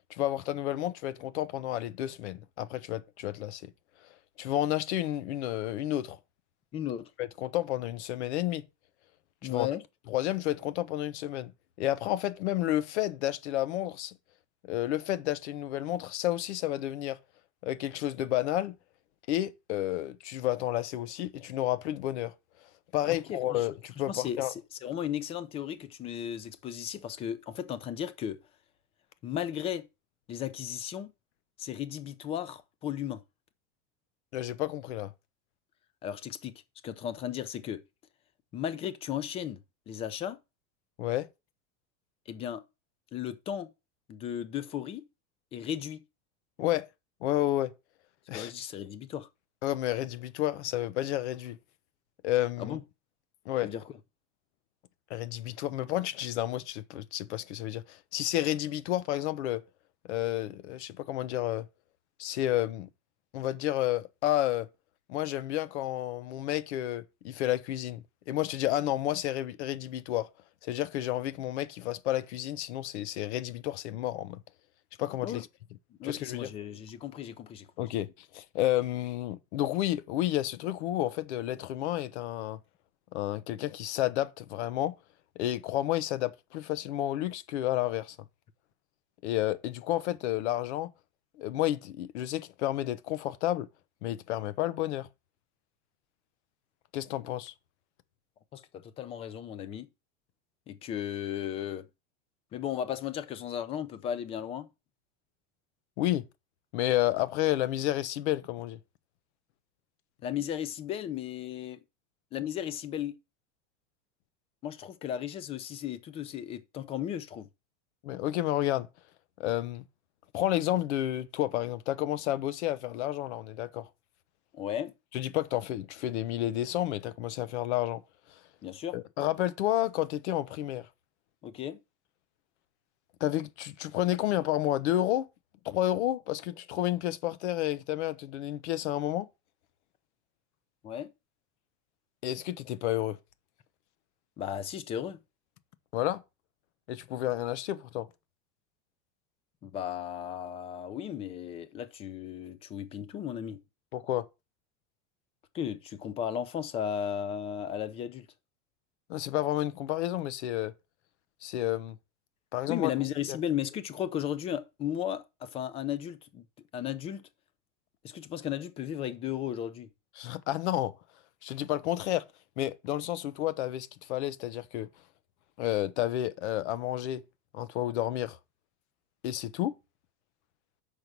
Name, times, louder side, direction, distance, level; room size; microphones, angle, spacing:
voice 1, 0.1-3.7 4.4-6.2 7.2-8.6 9.4-9.7 10.1-11.5 11.8-14.2 14.7-17.2 17.6-18.8 19.3-22.3 22.9-24.5 34.3-35.1 41.0-41.3 46.6-46.9 47.2-47.7 48.3-48.5 49.6-51.6 52.2-52.8 53.5-53.7 55.1-59.6 60.1-61.7 62.2-62.9 63.3-64.7 65.1-70.3 70.6-74.4 75.0-75.5 76.0-76.5 77.8-82.6 83.1-84.9 85.4-88.2 89.2-90.9 91.4-93.7 94.0-95.1 96.9-97.5 106.0-106.2 106.7-108.8 118.0-118.9 119.4-119.8 120.3-123.9 125.1-128.0 128.9-130.9 133.2-135.3 135.6-139.3 142.2-143.2 145.9-146.2 146.9-148.1 153.9-154.3 159.1-160.7 161.4-162.0 162.5-162.9 163.3-163.4 170.2-170.9 171.4-172.2 172.6-174.9 175.6-177.2 177.5-178.4 179.2-179.7, left 14 dB, 75° left, 1.0 m, -31 dB
voice 2, 6.7-7.1 9.4-9.8 23.1-23.7 24.1-28.4 29.2-29.9 30.3-31.1 31.6-33.2 36.0-36.5 36.8-37.8 38.5-39.6 39.9-40.4 42.3-42.6 43.1-43.7 44.1-45.1 45.5-46.0 48.3-49.3 52.6-52.8 53.6-53.8 75.2-75.4 76.0-77.9 98.5-99.9 100.7-101.9 102.5-104.7 110.2-111.8 112.3-113.2 114.6-117.5 124.5-124.9 128.6-129.0 131.4-131.8 140.8-141.1 144.4-145.2 149.6-153.6 155.5-158.3 162.7-166.4 166.7-167.2 168.0-169.9, left 10 dB, 15° left, 0.4 m, -35 dB
6.6 x 5.4 x 6.0 m
supercardioid pair, 170°, 35 cm